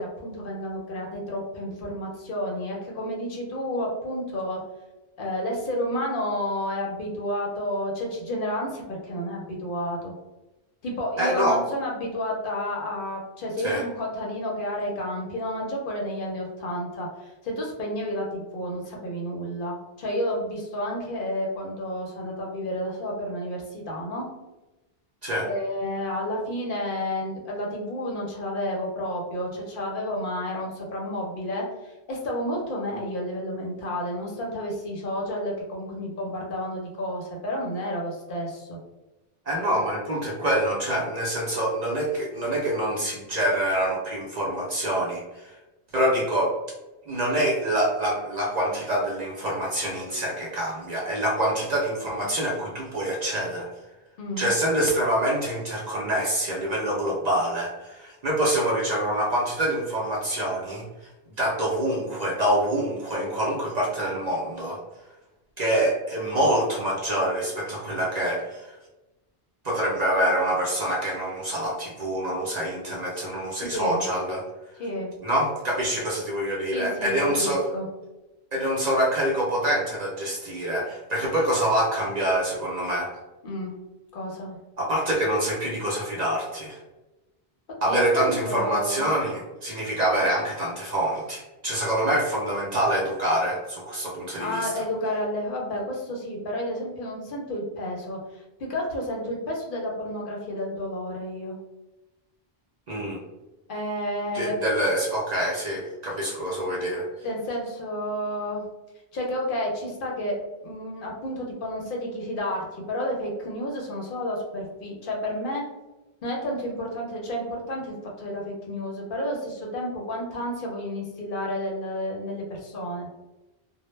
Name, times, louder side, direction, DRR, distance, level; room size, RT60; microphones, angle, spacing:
voice 1, 0.0-4.6 5.2-10.1 10.8-24.3 25.4-38.8 54.2-54.5 73.5-74.0 74.8-75.1 76.7-77.9 83.4-83.7 84.1-84.6 87.9-89.0 94.4-101.6 103.7-104.6 107.2-108.6 109.1-110.3 110.6-115.6 116.2-123.1, left 1 dB, 60° left, -1 dB, 0.7 m, -31 dB
voice 2, 11.2-11.6 13.6-13.8 25.2-25.5 39.5-45.5 45.9-46.5 47.1-53.7 54.4-60.8 61.4-64.8 65.6-68.8 69.6-74.4 75.2-77.6 78.5-83.1 84.8-86.8 87.8-94.8 102.9-103.2 104.3-107.1, right 1 dB, 55° right, -3 dB, 0.5 m, -26 dB
2.1 x 2.1 x 3.0 m, 1.0 s
omnidirectional pair, 1.1 m